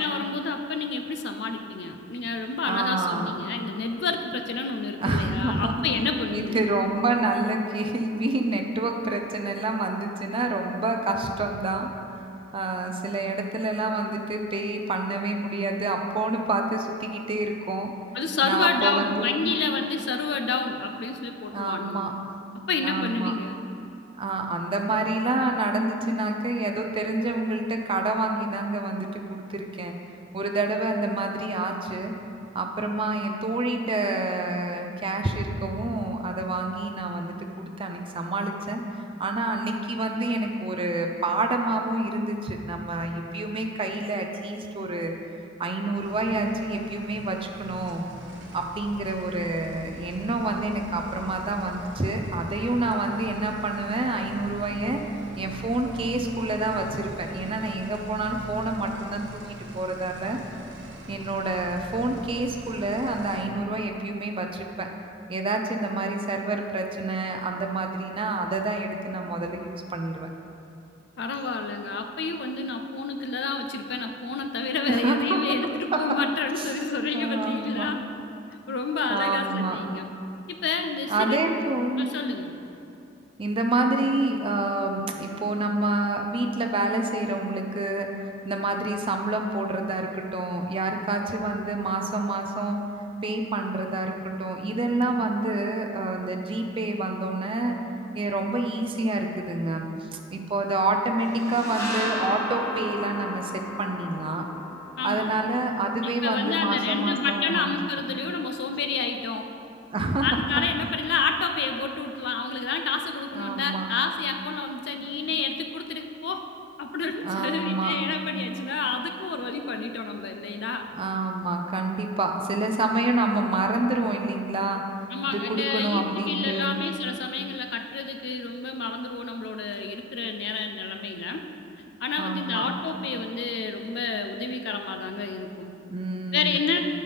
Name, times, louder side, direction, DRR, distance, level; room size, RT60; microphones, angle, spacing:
voice 1, 0.0-6.6 18.1-22.1 22.7-23.5 71.2-78.0 78.7-80.1 80.5-81.4 82.0-82.5 105.0-105.3 106.0-109.5 110.2-116.5 116.8-120.9 125.1-131.4 132.0-135.7 136.3-136.8, left 4 dB, 65° left, 6 dB, 0.5 m, -29 dB
voice 2, 2.7-3.4 5.0-5.7 6.3-12.3 12.5-17.9 18.4-19.5 21.5-22.1 22.8-23.3 24.1-29.9 30.3-32.1 32.5-45.1 45.6-48.0 48.5-55.0 55.4-60.4 61.1-64.9 65.3-70.3 74.8-75.6 75.9-76.0 76.6-76.7 77.1-78.0 79.1-79.8 81.1-82.1 83.4-92.8 93.2-97.8 98.1-99.8 100.1-104.4 105.0-107.7 109.9-110.4 113.3-113.8 114.9-115.3 117.2-118.0 120.9-126.8 132.2-132.7 135.9-136.8, right 2 dB, 30° right, 4 dB, 0.5 m, -28 dB
sound 1, 45.9-63.4, equal, 80° right, 0.9 m, -43 dB
sound 2, 101.2-106.8, left 1 dB, 15° left, 0.8 m, -35 dB
9.2 x 5.4 x 3.4 m, 2.7 s
head